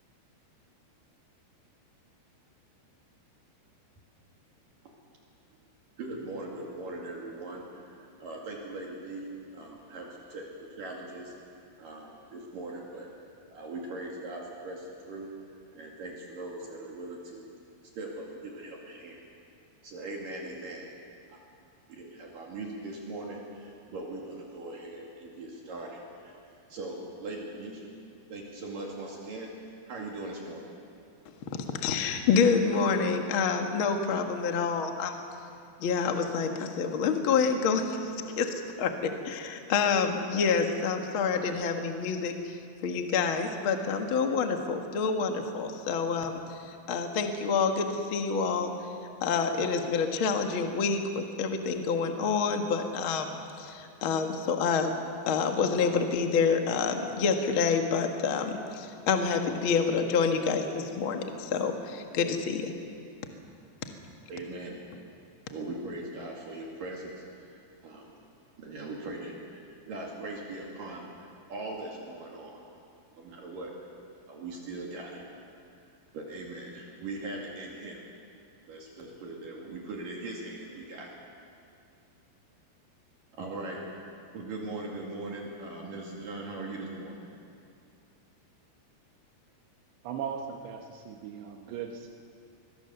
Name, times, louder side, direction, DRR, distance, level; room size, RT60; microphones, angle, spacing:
voice 1, 6.0-7.7 7.9-9.3 9.5-11.3 11.8-13.1 13.5-15.3 15.7-17.5 18.0-19.2 19.8-20.9 21.9-26.3 26.7-27.9 28.3-29.5 29.9-30.6 64.3-64.8 65.5-67.2 67.8-68.0 68.6-69.3 69.6-72.6 73.2-73.7 74.3-75.2 76.1-78.0 78.7-81.2 83.4-83.8 84.3-87.2, right 2 dB, 55° right, -2 dB, 3.7 m, -40 dB
voice 2, 31.7-35.2 35.8-48.7 49.2-54.9 55.3-62.7, left 5 dB, 65° left, 4 dB, 1.3 m, -28 dB
voice 3, 90.0-92.1, right 7 dB, 80° right, 3 dB, 3.3 m, -38 dB
23.0 x 22.5 x 7.0 m, 2.5 s
omnidirectional pair, 5.0 m